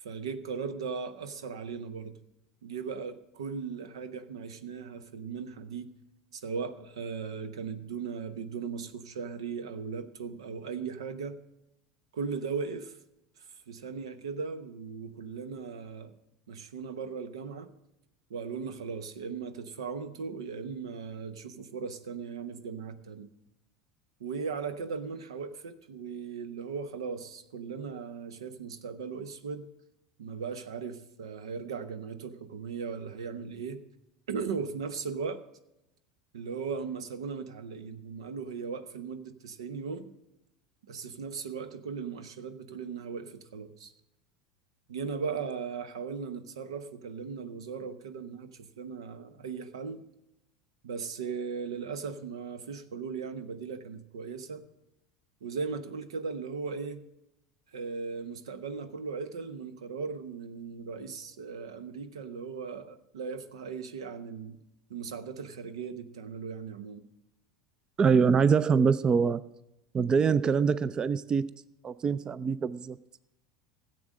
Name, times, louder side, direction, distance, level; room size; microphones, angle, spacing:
voice 1, 0.0-2.2 2.6-5.9 6.3-11.4 12.1-13.0 13.7-16.1 16.5-17.7 18.3-23.3 24.2-29.7 30.2-33.8 34.3-35.4 36.3-40.1 40.9-43.9 44.9-50.0 50.8-54.6 55.4-57.0 57.7-64.6 64.9-67.0, right 5 dB, 85° right, 0.8 m, -38 dB
voice 2, 68.0-69.4 69.9-71.5 71.8-73.0, right 6 dB, 30° right, 0.4 m, -24 dB
14.0 x 7.8 x 6.3 m
hypercardioid pair, 90°, 3 cm